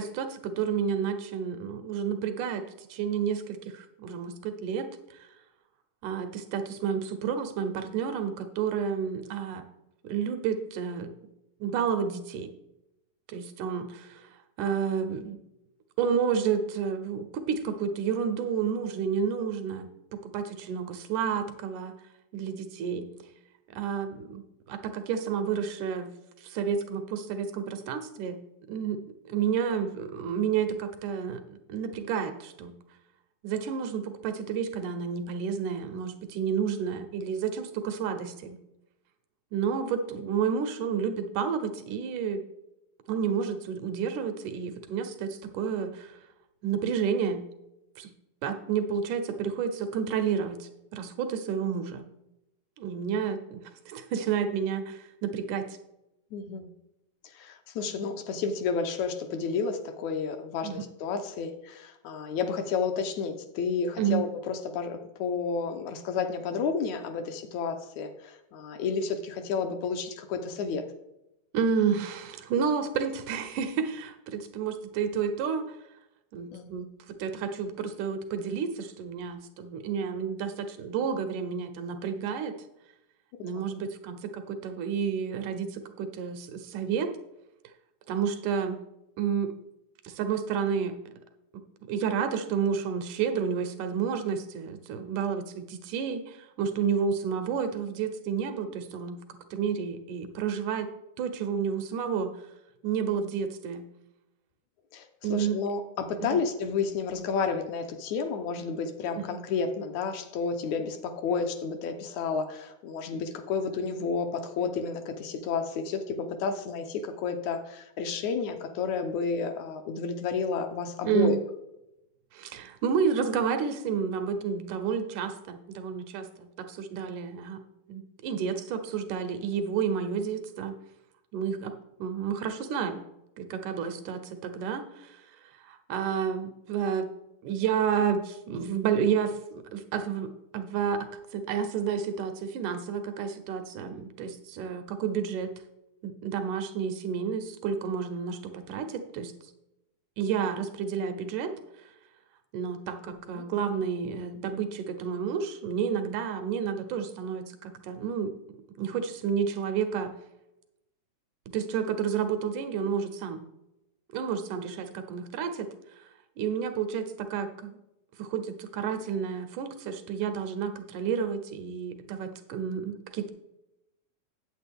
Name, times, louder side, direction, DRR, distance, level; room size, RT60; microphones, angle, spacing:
voice 1, 0.0-4.9 5.2-5.3 6.0-9.6 10.0-11.1 11.6-12.5 13.3-14.3 14.6-15.4 16.0-22.0 22.3-23.1 23.7-24.4 24.7-26.1 26.4-28.4 28.7-31.4 31.7-32.7 33.4-38.6 39.5-42.4 43.1-46.1 46.6-47.4 48.0-48.1 48.4-52.1 52.8-55.8 60.6-60.9 64.0-64.2 71.5-75.8 76.3-82.5 83.4-87.1 88.1-88.8 89.2-89.5 90.0-91.0 91.5-91.6 91.9-99.2 99.5-100.9 101.2-102.3 102.8-103.8 105.2-105.6 106.3-106.4 109.2-109.3 121.0-121.4 122.3-127.6 127.9-130.8 131.3-131.7 132.0-133.0 133.4-135.2 135.6-137.1 137.4-145.5 146.0-149.3 150.2-151.6 152.5-158.3 158.8-160.1 161.5-163.4 164.1-165.7 166.4-167.8 168.2-173.3, right 7 dB, 90° right, 8 dB, 2.4 m, -30 dB
voice 2, 56.3-56.7 57.4-70.8 76.5-76.7 83.5-83.7 104.9-121.4 153.1-153.4, left 5 dB, 75° left, 7 dB, 2.0 m, -31 dB
9.0 x 8.4 x 3.5 m, 0.88 s
omnidirectional pair, 3.5 m